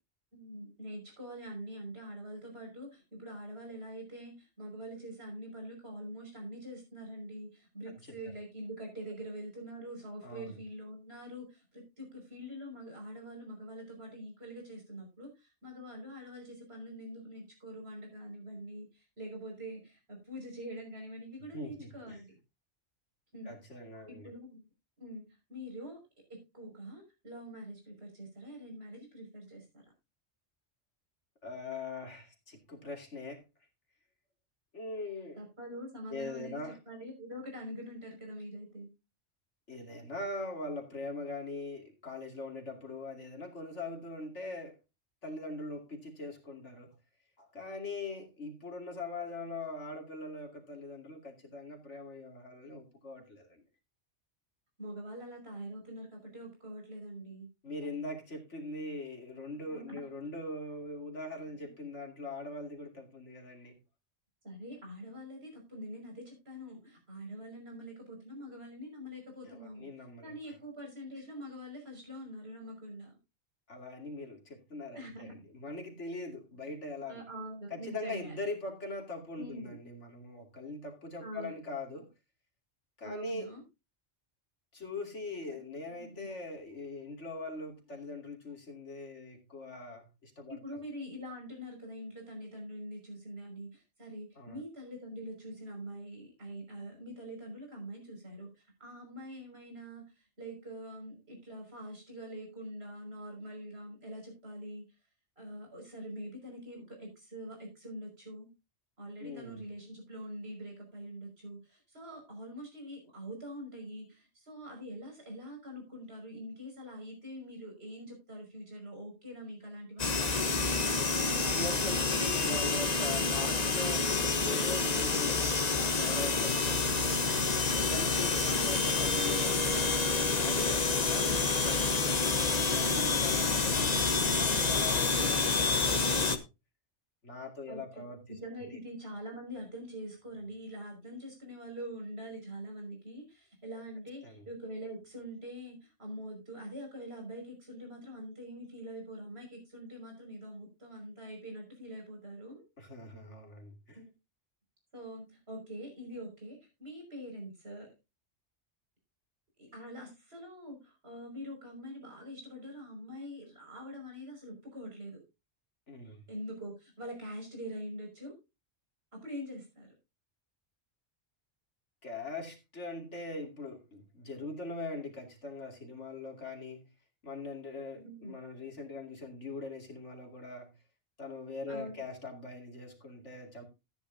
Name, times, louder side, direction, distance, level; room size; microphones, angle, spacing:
voice 1, 0.3-22.2 23.3-23.5 24.2-24.7 25.0-26.0 26.3-29.8 35.4-38.9 54.8-57.5 59.5-60.0 64.4-69.9 70.2-73.1 74.9-75.3 77.1-78.4 79.3-79.8 81.2-81.5 83.0-83.6 85.9-86.3 90.5-98.5 98.8-104.8 105.4-108.5 109.0-120.3 128.5-128.9 137.7-152.6 153.9-154.1 154.9-157.9 159.6-165.2 166.3-168.3 169.1-169.9 178.0-178.3 181.7-182.0, equal, 60° right, 6.1 m, -44 dB
voice 2, 10.2-10.6 21.5-22.3 23.4-24.3 31.4-33.4 34.7-35.4 36.1-36.8 39.7-44.8 45.2-46.9 47.4-53.6 57.6-63.8 69.5-70.3 73.7-77.2 77.7-82.1 83.0-83.5 84.7-90.6 94.4-94.6 109.2-109.7 121.3-125.7 126.0-129.7 130.3-136.5 137.2-138.4 138.7-138.8 144.2-144.5 152.8-154.0 165.9-166.2 172.0-176.9 177.2-180.7 181.2-183.6, left 2 dB, 90° left, 2.8 m, -42 dB
sound 1, 120.0-136.4, left 4 dB, 40° left, 1.1 m, -28 dB
14.0 x 9.8 x 2.7 m
omnidirectional pair, 1.2 m